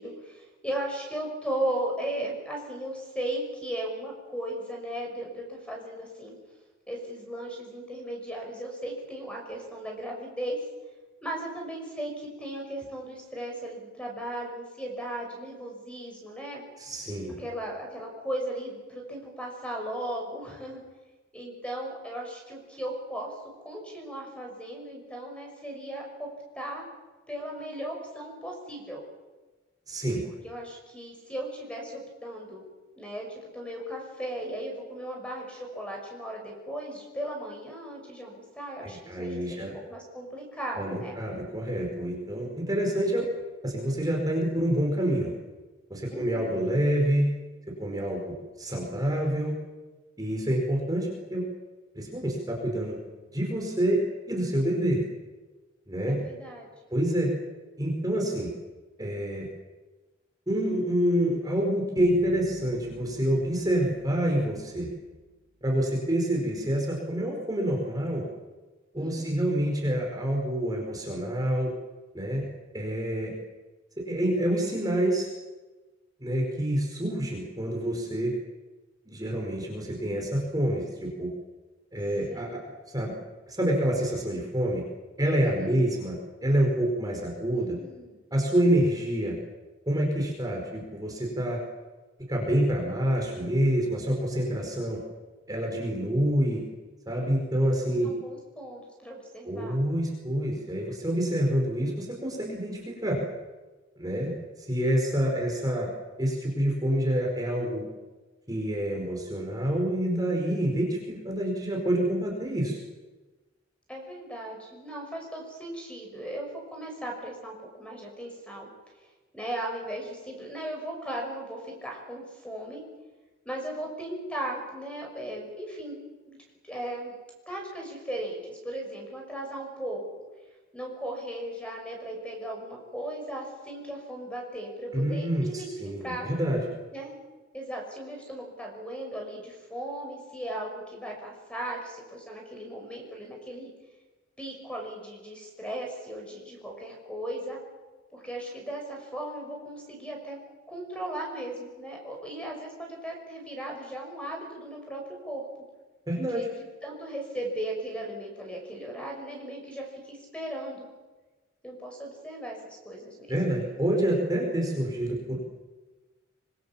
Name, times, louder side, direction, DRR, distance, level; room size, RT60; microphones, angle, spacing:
voice 1, 0.0-6.3 6.9-10.6 11.2-16.6 17.4-20.8 21.3-23.3 23.6-26.3 26.5-26.9 27.3-29.0 30.4-32.7 33.0-41.2 46.1-46.5 56.1-56.7 69.0-69.3 82.3-82.6 85.4-85.8 87.5-88.2 98.0-99.8 113.9-118.7 119.3-122.8 123.4-125.9 126.3-126.4 126.6-127.1 127.5-130.0 130.7-135.7 136.0-136.3 136.9-137.1 137.5-143.7 144.4-147.6 148.1-150.4 150.7-155.5 156.2-160.9 161.6-163.4, right 1 dB, 5° left, 1 dB, 6.2 m, -37 dB
voice 2, 16.8-17.3 29.9-30.2 38.8-39.7 40.8-43.3 43.6-45.3 45.9-47.3 47.8-49.5 50.2-51.5 51.9-53.0 53.3-54.0 54.3-55.0 55.9-56.2 56.9-57.3 57.8-58.5 59.0-59.5 60.5-64.9 65.6-68.2 68.9-71.7 72.1-72.5 72.7-73.3 74.0-75.3 76.2-78.3 79.0-81.3 81.9-82.6 82.9-83.1 83.5-84.8 85.2-87.8 88.3-89.4 89.8-91.6 92.3-95.0 95.5-96.6 97.0-98.1 99.4-103.2 104.0-105.9 106.2-107.8 108.5-112.8 134.9-136.6 156.1-156.5 163.3-165.4, right 1 dB, 20° right, -1 dB, 5.1 m, -27 dB
Bass guitar, 62.0-65.1, equal, 75° right, 5.2 m, -45 dB
25.5 x 24.5 x 7.3 m, 1.2 s
head